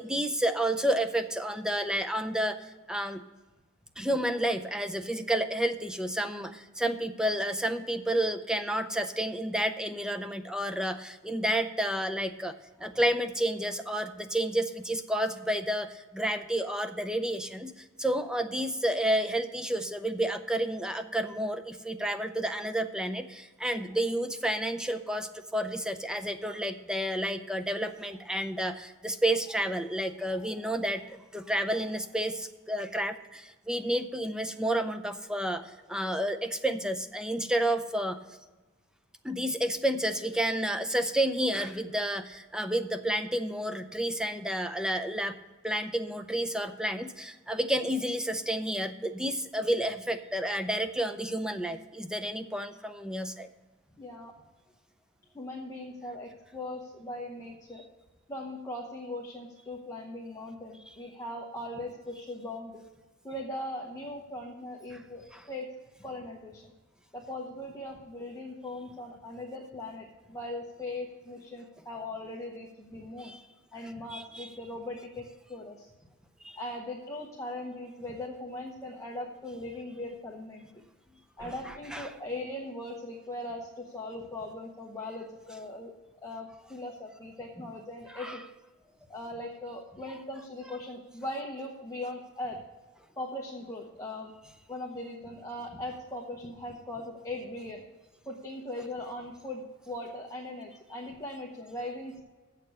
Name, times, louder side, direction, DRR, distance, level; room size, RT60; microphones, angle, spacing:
voice 1, 0.0-2.6 2.9-3.2 4.0-17.7 18.0-35.6 35.9-38.2 39.2-45.3 45.6-53.5 65.3-65.4 73.2-73.4 74.1-74.5 76.4-76.6 81.4-82.1 88.1-88.4, right 1 dB, 5° right, 9 dB, 0.4 m, -30 dB
voice 2, 54.0-54.3 55.3-57.8 58.3-62.8 63.2-65.7 66.0-66.6 67.1-73.3 73.7-75.9 76.5-80.8 81.4-85.9 86.2-88.4 89.1-92.6 93.2-94.3 94.7-97.8 98.3-102.2, left 1 dB, 15° left, -1 dB, 0.9 m, -39 dB
7.6 x 6.7 x 8.2 m, 1.2 s
head